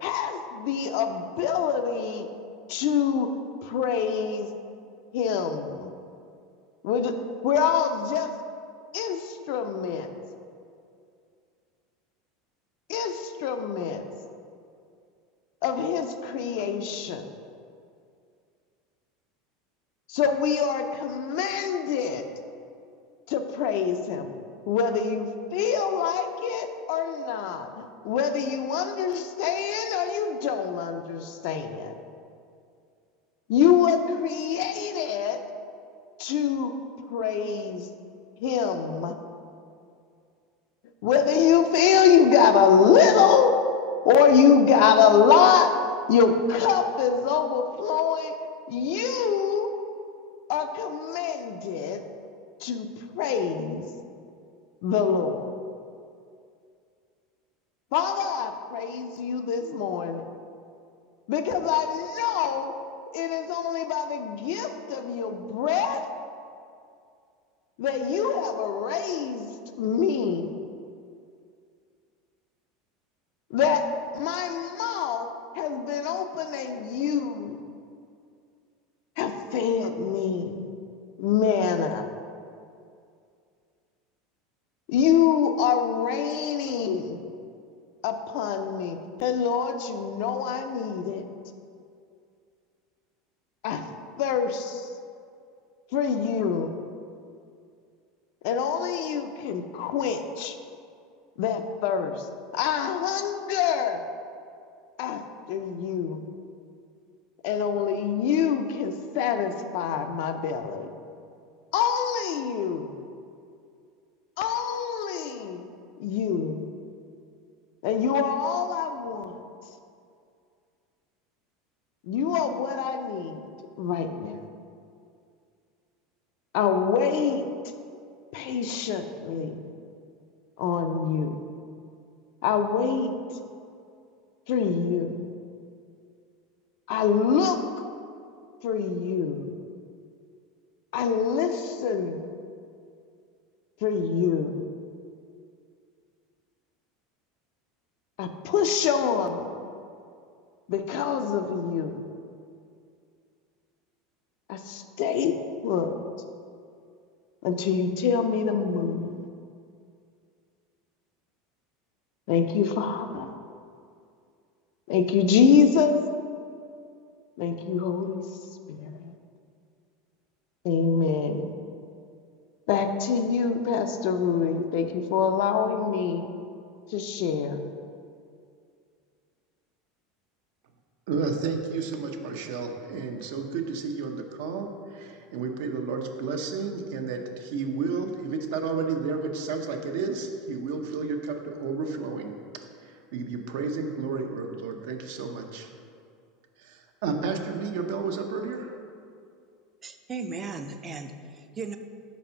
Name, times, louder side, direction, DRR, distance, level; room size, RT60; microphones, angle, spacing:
voice 1, 0.0-2.3 2.7-3.3 3.6-4.5 5.1-5.9 6.8-8.3 8.9-10.1 12.9-14.1 15.6-17.3 20.1-22.2 23.3-24.3 24.7-31.9 33.5-35.4 36.2-36.7 37.1-37.9 38.4-39.2 41.0-43.5 44.0-45.7 46.1-48.3 48.7-49.7 50.5-52.0 52.6-52.9 53.1-53.9 54.8-55.5 57.9-60.2 61.3-62.7 63.1-66.1 67.8-69.5 69.8-70.5 73.5-73.8 74.1-75.3 75.5-77.6 79.2-80.7 81.2-82.1 84.9-87.2 88.0-91.2 93.6-94.9 95.9-96.7 98.4-100.6 101.4-102.3 102.5-104.0 105.0-105.2 105.5-106.2 107.4-110.9 111.7-112.9 114.4-115.7 116.0-116.6 117.8-119.4 122.0-123.4 123.8-124.4 126.5-127.5 128.3-129.6 130.6-131.4 132.4-133.1 134.5-135.3 136.9-137.8 138.6-139.5 140.9-142.3 143.8-144.6 148.2-149.4 150.7-152.1 154.5-155.3 155.6-155.9 157.4-159.3 162.3-163.3 164.9-166.0 167.4-168.2 168.7-169.2 170.6-171.5 172.7-176.3 176.9-177.6, left 7 dB, 70° left, 8 dB, 0.4 m, -25 dB
voice 2, 181.1-192.3 192.8-195.7 196.6-198.7, right 4 dB, 75° right, 5 dB, 0.6 m, -31 dB
voice 3, 199.8-201.8, right 4 dB, 25° right, 7 dB, 0.4 m, -36 dB
4.3 x 4.1 x 5.5 m, 2.4 s
supercardioid pair, 135°, 0 cm